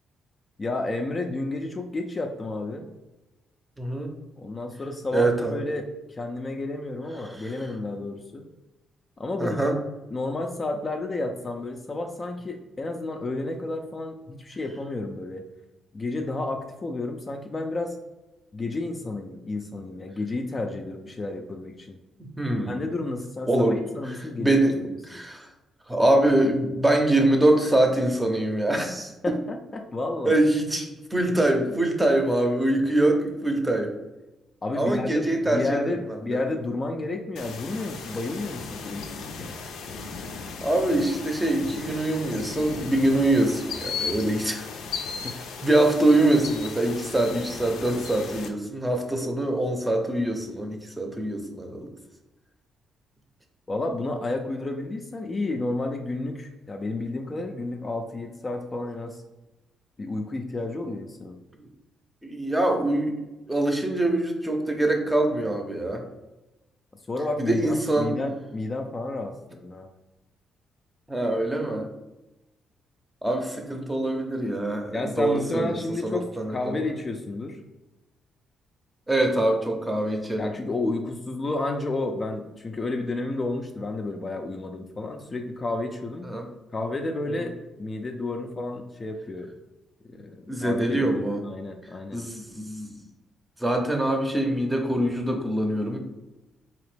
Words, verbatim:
Ya Emre, dün gece çok geç yattım abi. Hı hı. Ondan sonra sabah Evet da abi. böyle kendime gelemiyorum ama gelemedim daha doğrusu. Ama böyle Aha. normal saatlerde de yatsam böyle sabah sanki en azından öğlene kadar falan hiçbir şey yapamıyorum böyle. Gece daha aktif oluyorum. Sanki ben biraz gece insanıyım, insanıyım ya. Geceyi tercih ediyorum bir şeyler yapabilmek için. Hmm. Sende durum nasıl? Sen sabah Olur. insanı mısın, gece insanı Beni mısın? abi ben yirmi dört saat insanıyım ya. Valla. Hiç full time, full time abi. Uyku yok, full time. Abi bir Ama yerde geceyi bir tercih ederim yerde ben bir de. yerde durman gerekmiyor yani. Durmuyor musun? Bayılmıyor musun uykusuzken? Abi işte şey iki gün uyumuyorsun, bir gün uyuyorsun yani öyle gidiyor. Bir hafta uyumuyorsun mesela iki saat, üç saat, dört saat uyuyorsun. Hafta sonu on saat uyuyorsun, on iki saat uyuyorsun aralıksız. Valla buna ayak uydurabildiysen iyi. Normalde günlük, ya benim bildiğim kadarıyla günlük altı yedi saat falan en az bir uyku ihtiyacı oluyor insanın. Ya uy alışınca vücut çok da gerek kalmıyor abi ya. Sonra Bir de baktım biraz insan. miden, miden falan rahatsızladın ha. Ha, öyle mi? Abi sıkıntı olabilir ya. Yani sen Doğru muhtemelen söylüyorsun şimdi çok sabahtan kahve de kadar. içiyorsundur. Evet abi çok kahve Yani çünkü içerim. o uykusuzluğu anca o ben çünkü öyle bir dönemim de olmuştu. Ben de böyle bayağı uyumadım falan. Sürekli kahve içiyordum. Ha. Kahve de böyle mide duvarını falan şey yapıyor. e, Tazeliyor Zedeliyor böyle. mu? Aynen, aynen. Z- Zaten abi şey mide koruyucu da kullanıyorum.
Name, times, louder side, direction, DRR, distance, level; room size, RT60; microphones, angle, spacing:
voice 1, 0.6-2.9 4.4-8.4 9.2-9.7 10.1-15.4 15.9-18.0 18.5-22.0 22.7-23.7 23.9-24.9 29.2-30.4 34.6-39.6 45.2-45.4 53.7-59.2 60.0-61.4 67.1-69.9 74.9-77.6 80.4-86.3 86.7-89.5 90.1-92.2, left 2 dB, 30° left, 4 dB, 0.4 m, -31 dB
voice 2, 3.8-4.1 5.1-5.6 7.3-7.4 9.4-9.8 22.4-22.8 23.5-23.8 24.1-25.5 25.9-29.1 30.2-33.9 34.7-35.8 40.6-44.7 45.6-51.9 62.2-63.1 63.5-66.0 67.4-68.1 71.1-71.9 73.2-75.7 76.0-76.8 79.1-80.5 86.2-86.5 90.5-91.4 92.1-93.0 93.6-96.0, right 1 dB, 10° right, 4 dB, 0.6 m, -24 dB
sound 1, 37.4-48.5, left 5 dB, 85° left, 0.5 m, -36 dB
3.9 x 2.9 x 3.2 m, 1.0 s
cardioid pair, 100°, 0 cm